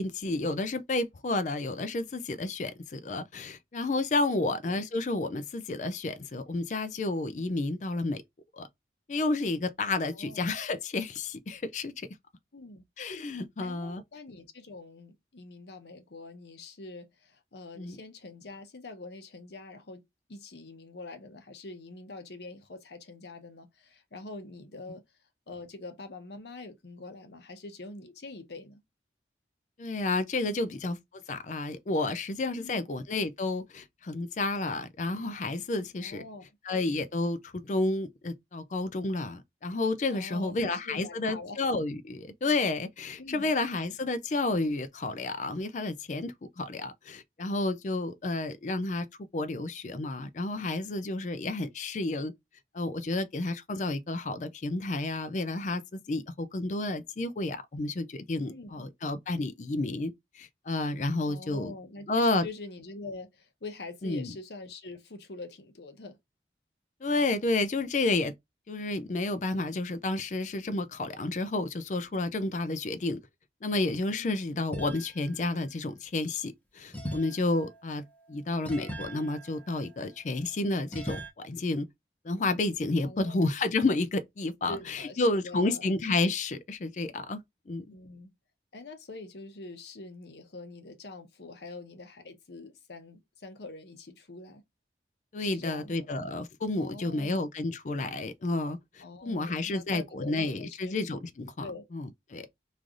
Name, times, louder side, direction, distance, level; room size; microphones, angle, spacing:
voice 1, 0.0-8.2 8.5-8.7 9.1-12.1 13.0-14.0 17.8-18.0 29.8-36.2 36.6-49.1 49.3-52.3 52.7-55.8 56.1-61.7 62.1-62.5 64.0-64.3 67.0-68.3 68.7-73.2 73.6-78.0 78.3-81.9 82.2-87.4 87.7-87.8 95.3-102.5, left 2 dB, 40° left, 0.4 m, -31 dB
voice 2, 10.1-10.4 12.5-12.9 13.6-25.0 25.5-28.8 32.5-32.8 36.0-36.4 40.1-41.6 43.2-43.5 58.5-58.9 61.2-66.2 74.1-74.3 83.0-83.5 84.7-85.9 87.9-88.3 88.7-94.6 95.4-96.0 96.8-97.5 99.0-101.0 101.6-101.9, left 3 dB, 70° left, 0.8 m, -44 dB
sound 1, 74.7-75.4 76.9-80.3 80.9-81.3, equal, 10° left, 0.9 m, -40 dB
3.2 x 2.5 x 3.7 m
head